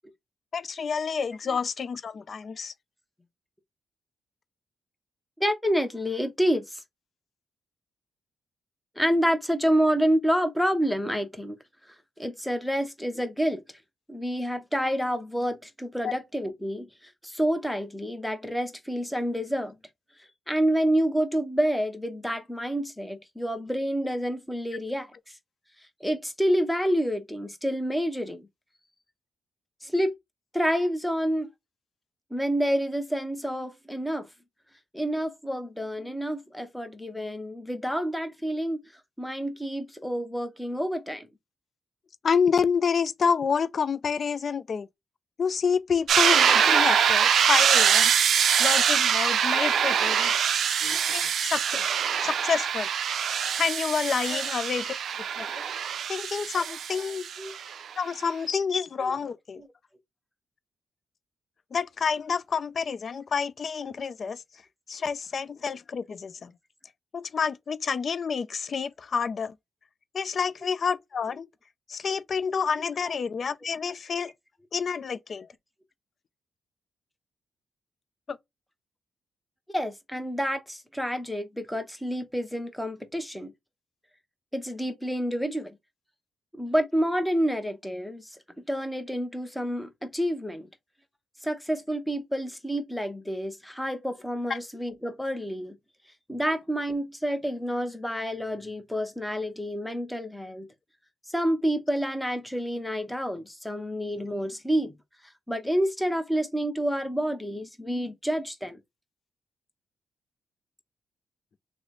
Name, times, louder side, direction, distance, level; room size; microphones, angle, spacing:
voice 1, 0.5-2.7 16.0-16.1 42.2-44.9 45.4-48.1 48.6-50.3 50.8-51.9 52.2-52.9 53.6-55.0 55.4-55.6 56.1-57.3 58.0-59.6 61.7-64.4 64.9-66.5 67.1-69.5 70.1-71.5 71.9-74.3 74.7-75.5 78.3-78.4 94.5-94.6, left 6 dB, 55° left, 0.4 m, -28 dB
voice 2, 5.4-6.8 9.0-11.6 12.2-13.6 14.1-16.9 17.2-19.7 20.5-25.1 26.0-28.5 29.8-30.1 30.5-31.5 32.3-34.3 34.9-38.8 39.2-41.3 54.3-54.4 57.4-57.5 59.0-59.1 72.5-72.6 79.7-83.5 84.5-85.8 86.5-88.3 88.7-90.7 91.4-95.8 96.3-100.7 101.3-104.9 105.5-108.8, equal, 5° left, 0.8 m, -28 dB
sound 1, 46.1-57.7, right 8 dB, 70° right, 0.4 m, -24 dB
3.1 x 2.0 x 3.8 m
cardioid pair, 75°, 0 cm